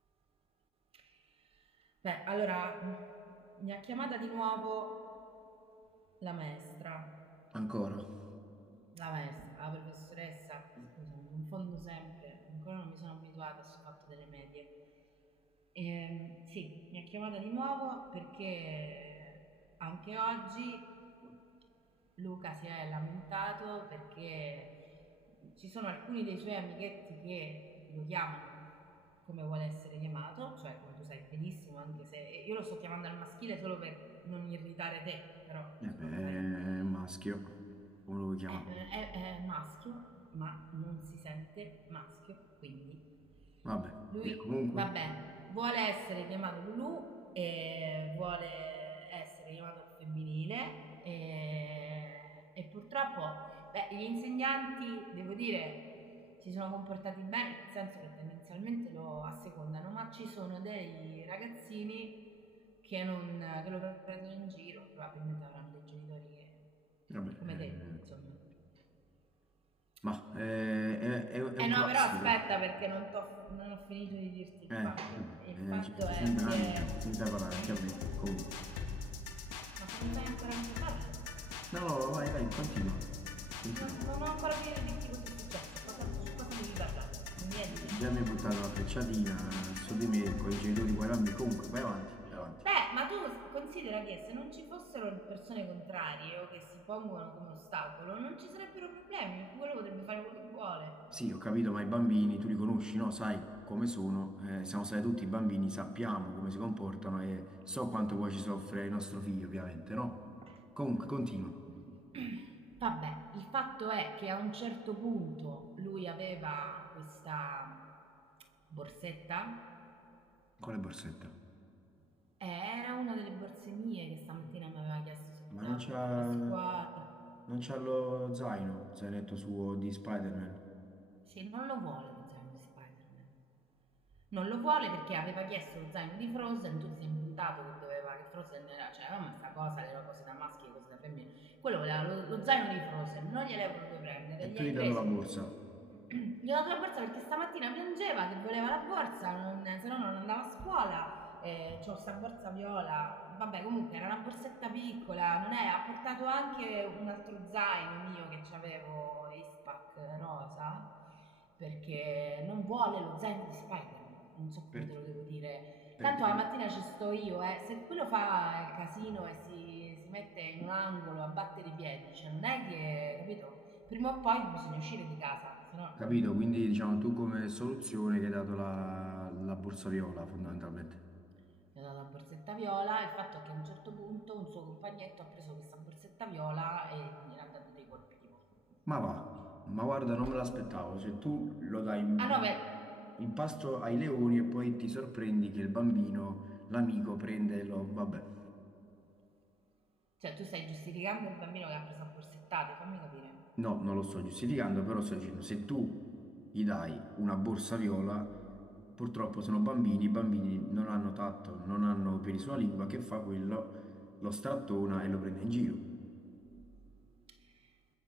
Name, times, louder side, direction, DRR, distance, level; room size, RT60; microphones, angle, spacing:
voice 1, 2.0-3.0 3.6-5.0 6.2-7.1 8.9-10.6 11.0-14.7 15.8-19.3 19.8-20.8 22.2-24.7 25.6-27.6 27.9-28.5 29.3-34.0 34.2-35.7 36.0-36.4 38.5-40.0 40.3-43.0 44.1-44.4 44.7-45.2 45.5-47.1 47.4-53.4 53.7-55.8 56.4-62.1 62.8-66.5 67.4-67.8 68.1-68.4 71.6-76.9 77.6-77.8 79.8-81.1 83.8-87.9 92.6-101.0 112.1-112.5 112.8-117.8 118.7-119.6 122.4-125.2 125.6-125.8 126.1-127.1 131.4-133.3 134.3-145.1 146.1-151.2 151.4-160.9 161.6-165.6 166.0-173.5 173.9-176.2 181.8-188.0 192.2-192.6 200.2-203.3, right 5 dB, 50° right, 8 dB, 1.8 m, -40 dB
voice 2, 7.5-8.1 10.8-10.9 21.2-21.3 31.9-32.0 35.8-37.6 38.1-38.7 43.6-44.0 44.2-44.9 67.1-68.0 70.0-72.3 74.7-78.5 81.7-83.0 83.6-84.0 87.4-92.6 101.1-110.2 110.8-111.6 120.6-121.3 125.5-126.6 127.5-130.6 144.4-145.5 164.7-164.9 166.0-166.4 170.6-170.7 175.9-181.0 188.9-189.3 189.7-192.5 193.2-198.3 203.6-206.0 206.5-208.4 209.0-213.8 214.2-215.9, equal, 5° right, 7 dB, 1.7 m, -36 dB
sound 1, 76.0-92.0, left 5 dB, 90° left, 3.0 m, -41 dB
29.5 x 21.0 x 6.6 m, 3.0 s
supercardioid pair, 75°, 13 cm